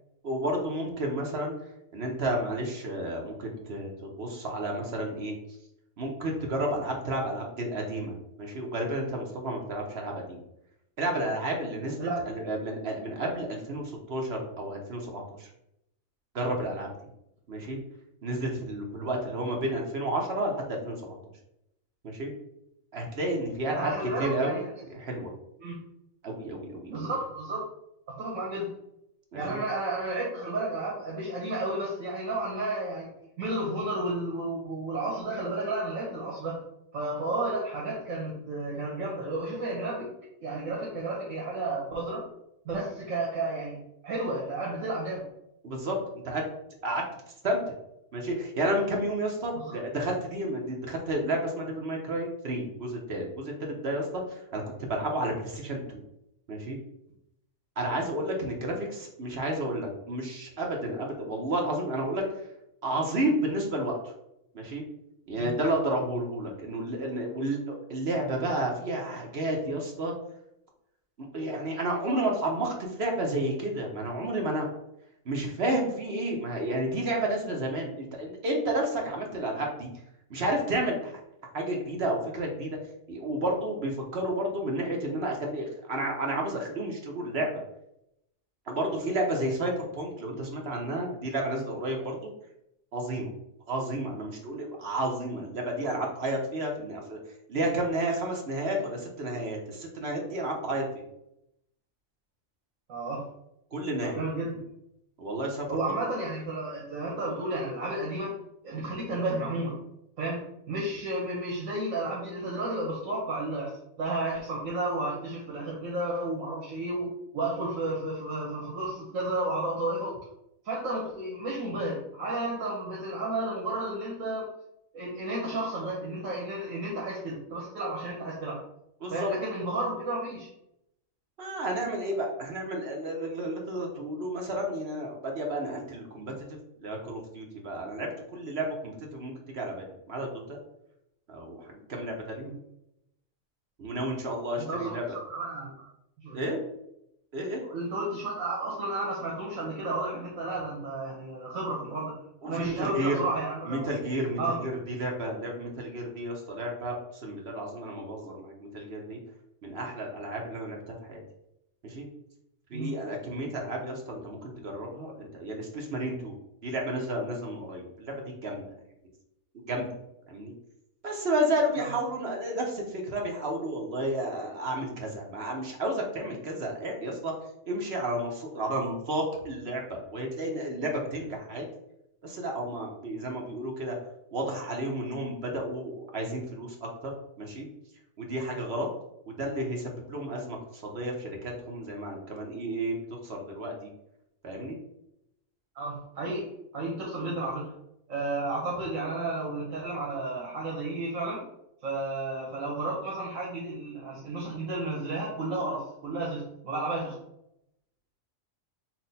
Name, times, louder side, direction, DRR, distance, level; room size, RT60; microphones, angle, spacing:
voice 1, 0.2-1.5 1.9-5.3 6.0-10.4 11.0-15.5 16.3-16.9 17.5-17.8 18.2-21.2 22.0-22.3 22.9-23.9 24.2-24.6 24.9-25.3 26.2-26.9 29.3-29.6 45.6-46.4 46.8-47.0 47.4-47.6 48.1-56.0 56.5-56.8 57.8-62.2 62.8-64.1 64.5-64.8 65.3-70.1 71.3-74.7 75.2-79.9 80.3-81.1 81.5-82.7 83.1-87.6 88.7-92.3 92.9-93.3 93.7-97.2 97.5-101.0 103.7-104.2 105.2-105.6 129.0-129.3 131.4-136.3 136.8-140.6 141.3-142.5 143.8-145.2 146.3-146.6 147.3-147.6 152.4-153.1 153.7-157.0 157.2-159.2 159.6-161.2 161.8-162.1 162.7-166.4 166.6-168.6 169.5-169.9 170.3-170.5 171.0-177.3 177.6-181.7 182.2-183.9 184.3-186.7 187.0-187.1 187.4-187.7 188.2-188.9 189.3-193.0 193.2-193.9 194.4-194.8, right 1 dB, 50° right, 1 dB, 1.1 m, -31 dB
voice 2, 23.7-24.7 25.6-25.8 26.9-27.7 28.1-28.7 29.3-33.1 33.4-36.6 36.9-40.1 40.4-42.2 42.6-45.3 49.5-49.8 65.4-65.6 102.9-103.3 104.0-104.6 105.7-108.4 108.6-109.8 110.2-120.2 120.6-124.5 124.9-128.6 129.1-130.5 142.4-142.5 144.6-144.9 145.2-145.9 146.2-146.5 147.6-153.9 154.4-154.6 162.7-163.0 171.8-171.9 195.7-197.7 198.1-201.4 201.8-207.2, right 2 dB, 80° right, -4 dB, 1.4 m, -32 dB
5.9 x 2.2 x 4.0 m, 0.80 s
omnidirectional pair, 1.4 m